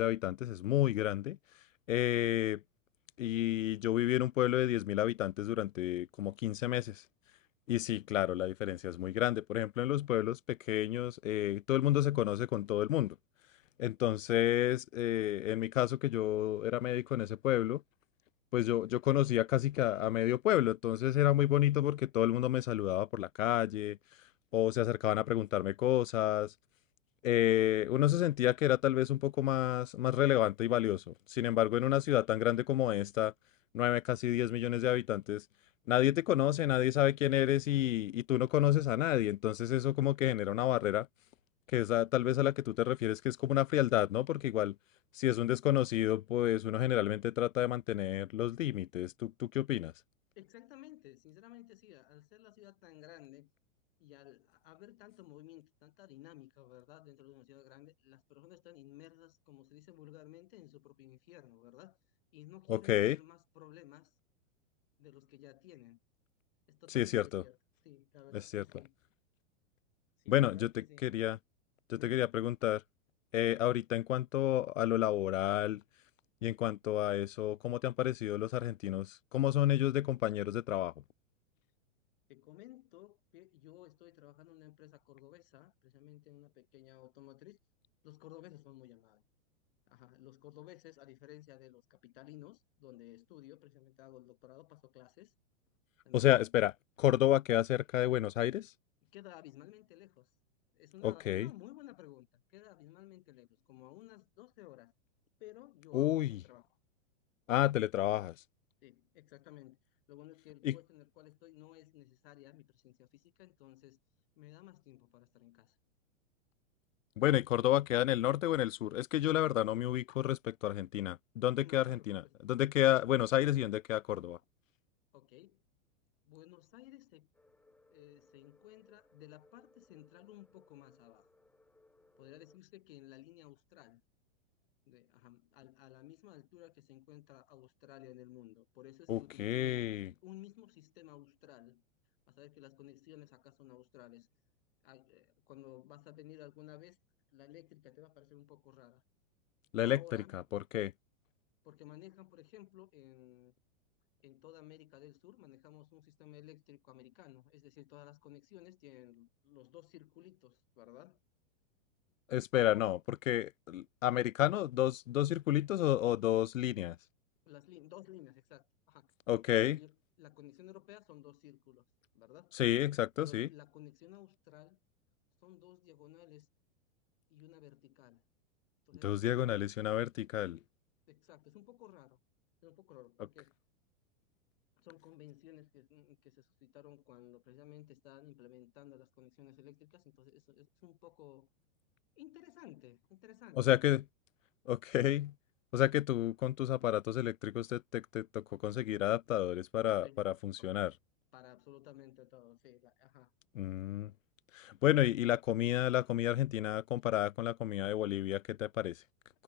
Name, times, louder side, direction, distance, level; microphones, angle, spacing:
voice 1, 0.0-1.4 1.9-2.6 3.2-7.0 7.7-13.1 13.8-17.8 18.5-24.0 24.5-26.5 27.2-33.3 33.7-35.4 35.9-41.1 41.7-44.7 45.1-49.9 62.7-63.2 66.9-67.4 68.5-68.6 70.3-71.4 71.9-72.8 73.3-75.8 76.4-80.9 96.1-96.7 97.0-98.7 101.0-101.5 105.9-106.4 107.5-108.3 110.6-110.8 117.2-124.4 139.1-140.1 149.7-150.0 150.3-150.9 162.3-163.0 163.3-167.0 169.3-169.8 172.5-173.5 179.0-180.6 193.6-194.0 194.7-195.3 195.7-200.9 203.5-204.1 204.5-209.0, left 13 dB, 80° left, 0.9 m, -30 dB
voice 2, 50.4-53.5 54.0-62.0 62.3-64.1 65.0-66.0 66.7-67.6 67.8-68.9 70.2-71.1 71.9-72.4 82.3-87.6 88.0-89.2 89.9-95.3 96.0-96.5 99.0-100.3 100.7-104.9 105.4-106.7 108.8-109.8 110.1-114.0 114.4-115.7 121.6-122.4 125.1-125.6 126.2-127.3 127.9-131.3 132.2-134.0 134.9-139.9 140.2-141.8 142.3-144.3 144.8-147.0 147.3-149.0 149.8-150.4 151.6-153.5 154.2-161.2 162.5-162.9 167.5-169.1 169.5-171.8 172.1-172.5 173.2-174.8 175.4-176.5 177.3-178.2 178.9-179.6 181.1-182.2 182.6-183.5 184.8-191.5 192.2-193.7 200.0-200.2 200.6-200.8 201.3-203.3, left 18 dB, 45° left, 5.0 m, -55 dB
sound 1, 127.3-132.6, left 2 dB, 5° left, 5.1 m, -67 dB
supercardioid pair, 175°, 39 cm